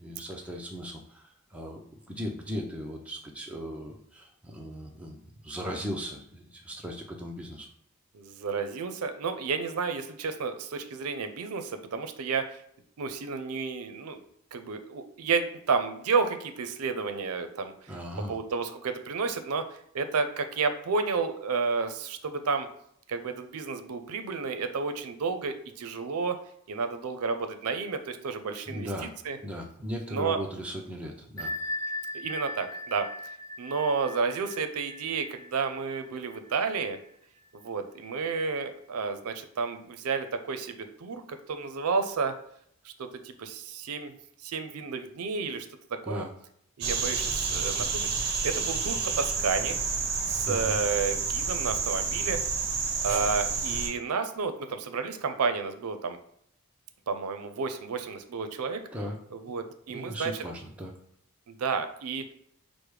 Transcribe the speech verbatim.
и составить смысл. А где, где ты, вот, так сказать, э, э, заразился эти- страстью к этому бизнесу? Заразился. Ну, я не знаю, если честно, с точки зрения бизнеса, потому что я, ну, сильно не, ну, как бы, у- я там делал какие-то исследования там по Ага, поводу того, сколько это приносит, но это, как я понял, э, с- чтобы там как бы этот бизнес был прибыльный, это очень долго и тяжело, и надо долго работать на имя, то есть тоже большие да, инвестиции. да. Некоторые Но работали сотни лет, да. именно так, да. Но заразился этой идеей, когда мы были в Италии, вот, и мы, а, значит, там взяли такой себе тур, как то он назывался, что-то типа семь, семь винных дней или что-то такое. Да. И я боюсь сейчас напутать. Это был тур по Тоскане с э, гидом на автомобиле. А, И нас, ну вот мы там собрались, компания, нас было там, по-моему, восемь, восемь нас было человек. Так. Вот. И мы, Ну, значит, симпатично, так. да, и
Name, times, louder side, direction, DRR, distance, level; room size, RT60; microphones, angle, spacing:
voice 1, 0.0-7.7 17.9-18.4 28.7-29.1 29.4-31.6 46.1-46.3 50.4-50.8 58.9-59.2 59.9-60.9, equal, 5° right, -1 dB, 0.5 m, -37 dB
voice 2, 8.1-12.6 13.0-14.2 14.5-17.7 18.3-22.7 23.1-26.4 26.7-28.9 29.2-29.4 30.1-30.4 32.1-33.1 33.6-37.0 37.5-42.3 42.8-44.1 44.4-45.7 46.1-46.2 46.8-49.8 50.3-52.4 53.0-56.2 57.1-58.8 59.3-60.5 61.5-62.3, right 5 dB, 85° right, 8 dB, 0.5 m, -31 dB
Bell, 31.4-36.8, left 1 dB, 70° left, 0.9 m, -38 dB
sound 1, 46.8-53.9, right 5 dB, 45° right, 0.7 m, -29 dB
4.9 x 2.1 x 4.7 m, 0.69 s
head